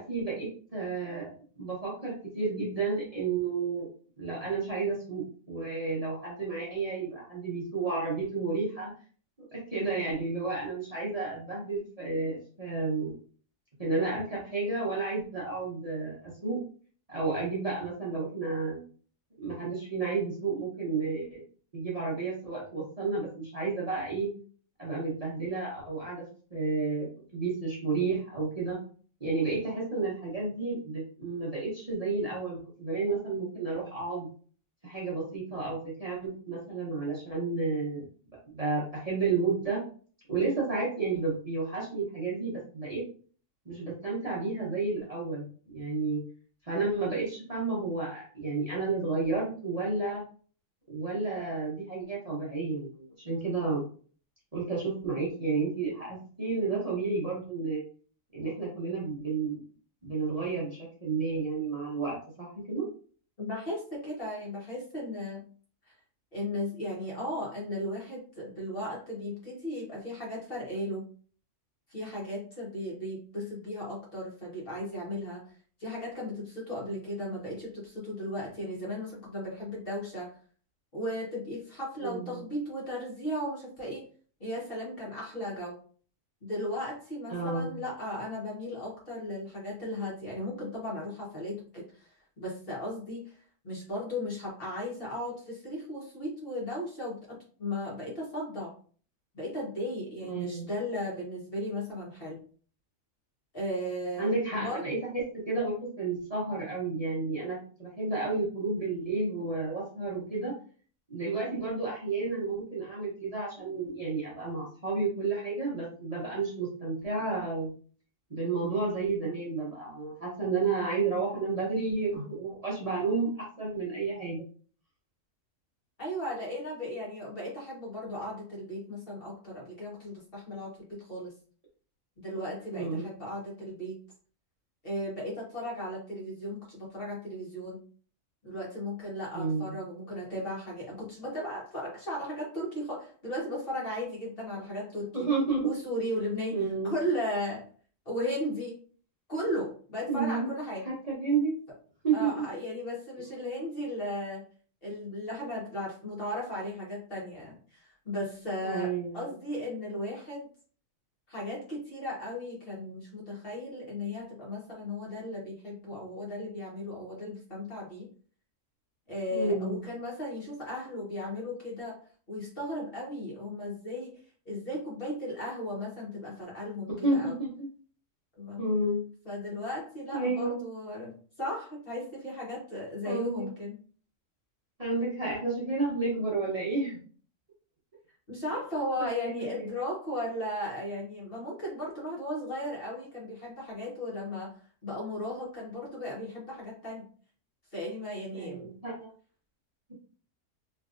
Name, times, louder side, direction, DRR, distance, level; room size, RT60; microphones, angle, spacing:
voice 1, 0.0-3.9 4.2-8.9 9.5-13.1 13.8-16.6 17.1-18.8 19.4-21.4 21.7-24.3 24.8-26.2 26.5-27.1 27.3-28.8 29.2-34.3 34.8-38.0 38.5-39.8 40.3-43.0 43.6-45.4 45.7-46.2 46.7-50.2 50.9-53.9 54.5-57.8 58.3-59.6 60.0-62.9 82.0-82.4 87.3-87.7 100.3-100.7 104.2-110.5 111.1-117.7 118.3-124.4 132.7-133.1 139.3-139.8 145.1-145.7 146.5-146.9 150.1-150.5 150.8-151.6 152.0-152.4 158.6-159.3 169.3-169.8 176.9-177.7 178.6-179.0 180.1-180.6 183.0-183.3 184.8-187.0 189.0-189.7 198.3-199.1, right 3 dB, 30° right, -5 dB, 1.0 m, -31 dB
voice 2, 63.4-65.4 65.9-66.0 66.3-71.0 71.9-75.4 75.8-80.3 80.9-84.0 84.4-85.8 86.4-98.7 99.3-102.4 103.5-104.9 126.0-131.3 132.2-134.0 134.8-137.8 138.4-145.3 145.6-146.6 146.8-147.6 148.0-148.8 149.3-150.8 152.1-154.4 154.8-160.5 161.3-168.1 169.1-172.0 172.3-174.2 174.4-177.3 178.4-178.6 179.2-183.8 188.3-197.1 197.7-198.7, left 1 dB, 45° left, -5 dB, 1.5 m, -36 dB
3.3 x 3.2 x 2.5 m, 0.43 s
omnidirectional pair, 1.4 m